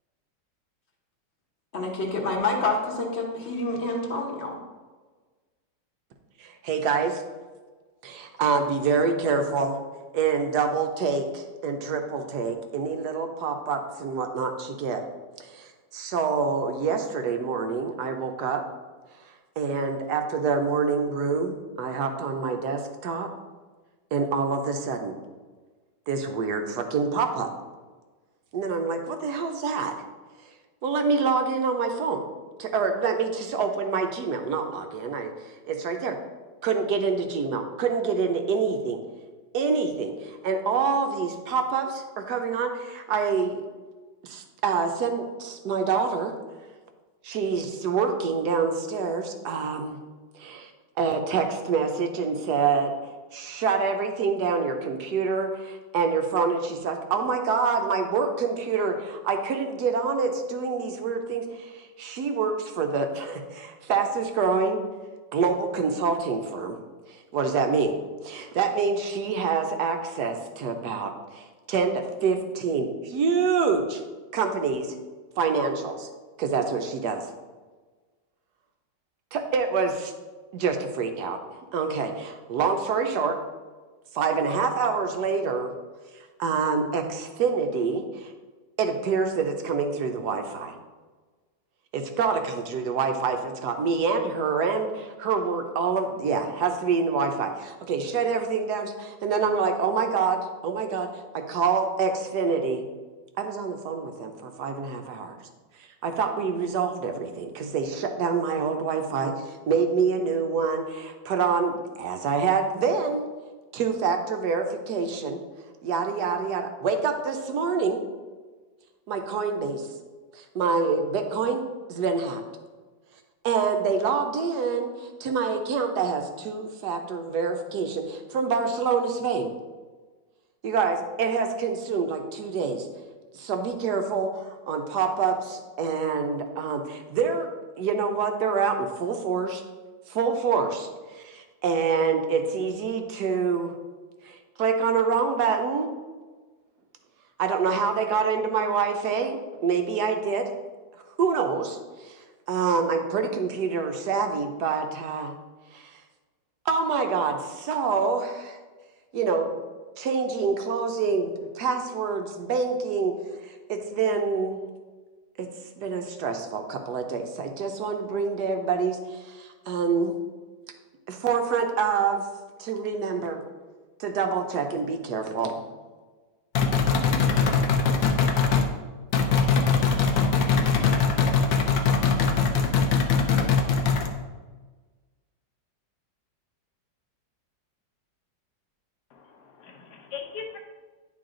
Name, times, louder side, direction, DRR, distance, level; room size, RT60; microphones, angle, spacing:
voice 1, 1.7-4.6, left 3 dB, 40° left, 0 dB, 1.2 m, -27 dB
voice 2, 6.4-7.2 8.0-9.8 10.1-15.0 15.4-18.6 19.6-23.3 24.1-25.1 26.1-27.5 28.5-30.0 30.8-32.3 32.6-35.3 35.7-36.2 36.6-39.0 39.5-43.6 44.2-46.3 47.2-50.0 50.4-50.7 51.0-53.0 53.3-64.8 65.3-66.8 67.1-68.0 68.2-74.0 74.3-74.9 75.4-76.1 76.4-77.3 79.3-80.1 80.5-83.4 84.1-85.7 86.4-88.3 88.8-90.7 91.9-101.1 101.3-102.8 103.4-105.3 106.0-109.3 109.7-113.2 113.7-115.4 115.8-118.0 119.1-119.9 120.3-121.6 121.9-122.4 123.4-129.5 130.6-132.9 133.3-137.5 137.8-139.6 140.1-143.7 144.2-145.9 147.4-149.4 149.6-150.5 151.2-152.2 152.5-155.3 155.7-155.9 156.7-158.6 159.1-159.5 160.0-163.2 163.7-164.6 165.4-165.5 165.8-170.1 171.1-172.2 172.6-173.4 174.0-175.6, right 5 dB, 65° right, 6 dB, 1.2 m, -26 dB
sound 1, 176.6-178.7 179.1-184.1, left 5 dB, 85° left, 1.5 m, -22 dB
voice 3, 189.1-190.6, left 7 dB, 65° left, 3 dB, 1.5 m, -40 dB
10.0 x 3.9 x 3.8 m, 1.3 s
omnidirectional pair, 2.0 m